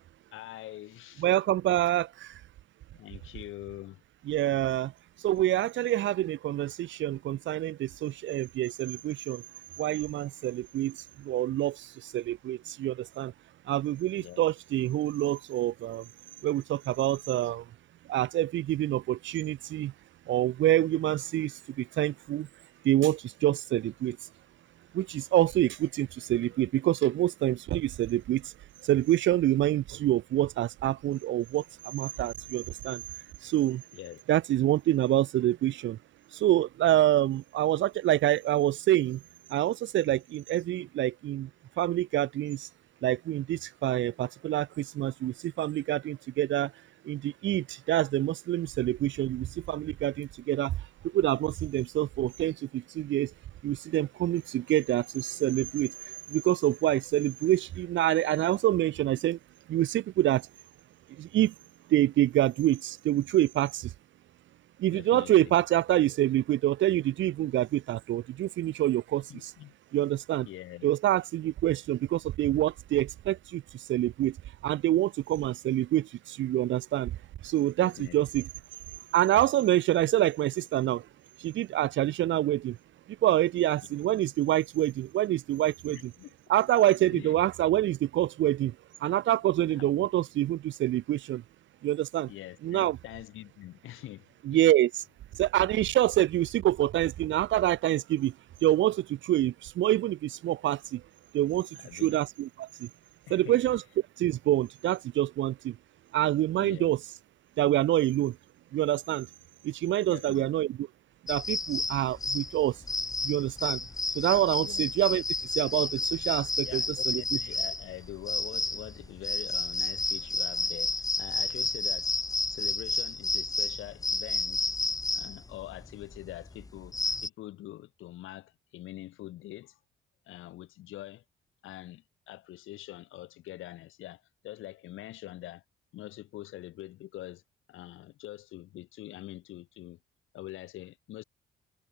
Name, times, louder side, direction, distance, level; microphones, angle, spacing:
voice 1, 0.3-1.3 2.9-4.0 14.2-14.4 33.9-34.2 64.9-65.5 69.3-69.7 70.4-70.9 77.8-78.2 85.9-86.3 86.7-86.8 87.1-87.4 89.7-90.1 92.3-94.7 101.7-102.2 103.3-103.6 106.5-106.9 110.1-110.5 114.6-114.9 116.6-122.1 122.5-124.8 125.1-126.9 127.2-129.8 130.3-131.2 131.6-135.6 135.9-137.4 137.7-140.0 140.3-141.2, left 15 dB, 85° left, 4.3 m, -44 dB
voice 2, 1.2-2.3 4.3-4.9 5.2-9.4 9.8-13.3 13.7-16.0 16.4-17.6 18.1-19.9 20.3-22.5 22.8-24.2 24.9-28.5 28.8-33.0 33.4-33.8 34.3-36.0 36.3-39.2 39.5-41.5 41.8-42.7 43.0-46.7 47.0-50.8 51.0-53.3 53.6-59.4 59.7-60.5 61.2-61.5 61.9-63.9 64.8-69.5 69.9-70.5 70.8-74.4 74.6-77.1 77.4-78.5 79.1-81.0 81.4-82.8 83.2-86.1 86.5-88.7 89.0-91.4 91.8-92.3 92.6-93.0 94.4-94.9 95.4-98.3 98.6-101.0 101.3-101.7 102.0-102.9 103.3-103.8 104.2-105.8 106.1-107.0 107.6-108.4 108.7-109.3 109.6-110.9 111.3-112.8 113.2-113.9 114.1-117.2, right 13 dB, 70° right, 0.9 m, -26 dB
sound 1, 111.3-127.3, left 2 dB, 15° left, 2.6 m, -31 dB
cardioid pair, 90°, 20 cm